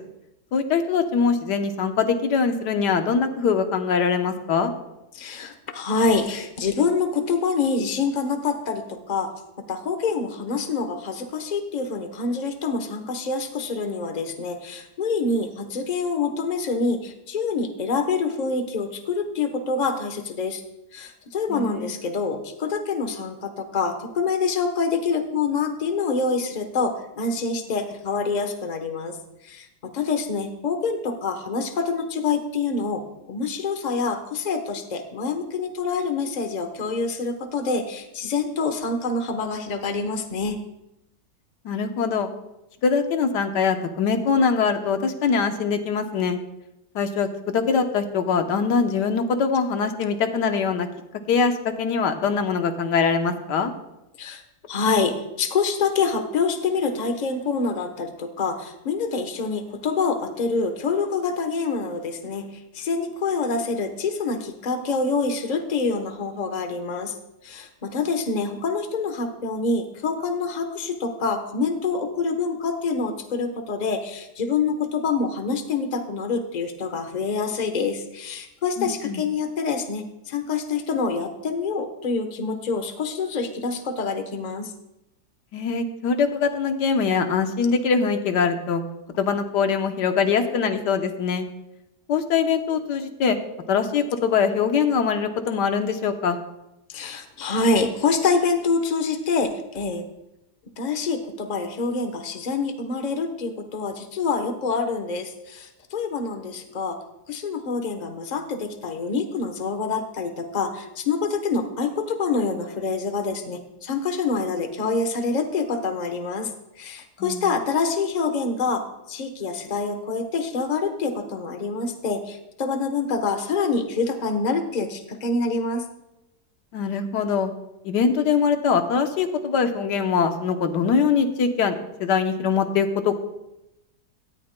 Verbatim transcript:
そういった人たちも自然に参加できるようにするにはどんな工夫が考えられますか？はい。自分の言葉に自信がなかったりとか、また方言を話すのが恥ずかしいっていうふうに感じる人も参加しやすくするにはですね、無理に発言を求めずに自由に選べる雰囲気を作るっていうことが大切です。例えばなんでへえ。すけど、聞くだけの参加とか、匿名で紹介できるコーナーっていうのを用意すると安心して関わりやすくなります。またですね、方言とか話し方の違いっていうのを面白さや個性として前向きに捉えるメッセージを共有することで自然と参加の幅が広がりますね。なるほど。聞くだけの参加や匿名コーナーがあると確かに安心できますね。最初は聞くだけだった人がだんだん自分の言葉を話してみたくなるようなきっかけや仕掛けにはどんなものが考えられますか？はい。少しだけ発表してみる体験コーナーだったりとか、みんなで一緒に言葉を当てる協力型ゲームなどですね、自然に声を出せる小さなきっかけを用意するっていうような方法があります。またですね、他の人の発表に共感の拍手とかコメントを送る文化っていうのを作ることで、自分の言葉も話してみたくなるっていう人が増えやすいです。こうした仕掛けうんうん。によってですね、参加した人のやってみようという気持ちを少しずつ引き出すことができます。へえ、協力型のゲームや安心できる雰囲気があると言葉の交流も広がりやすくなりそうですね。こうしたイベントを通じて新しい言葉や表現が生まれることもあるんでしょうか？はい。こうしたイベントを通じて、えー新しい言葉や表現が自然に生まれるっていうことは実はよくあるんです。例えばなんですが、複数の方言が混ざってできたユニークな造語だったりとか、その場だけの合言葉のようなフレーズがですね、参加者の間で共有されるっていうこともあります。こうしたうん。新しい表現が地域や世代を超えて広がるっていうこともありまして、言葉の文化がさらに豊かになるっていうきっかけになります。なるほど。イベントで生まれた新しい言葉や表現はその後どのように地域や世代に広まっていくこと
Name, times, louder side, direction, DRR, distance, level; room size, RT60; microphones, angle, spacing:
voice 1, 0.5-4.7 21.5-21.9 41.6-42.3 42.8-46.4 46.9-50.9 51.3-53.7 78.8-79.2 85.5-88.8 89.2-91.5 92.1-93.4 93.7-96.4 117.2-117.4 126.7-127.5 127.8-133.1, left 5 dB, 90° left, 7 dB, 1.5 m, -23 dB
voice 2, 5.1-9.3 9.7-20.6 20.9-29.2 29.4-33.0 33.3-40.6 54.2-54.4 54.7-67.1 67.4-84.7 96.9-100.1 100.8-107.0 107.3-116.5 116.8-125.8, left 4 dB, 30° left, 7 dB, 0.9 m, -26 dB
17.5 x 13.5 x 2.2 m, 0.90 s
omnidirectional pair, 1.8 m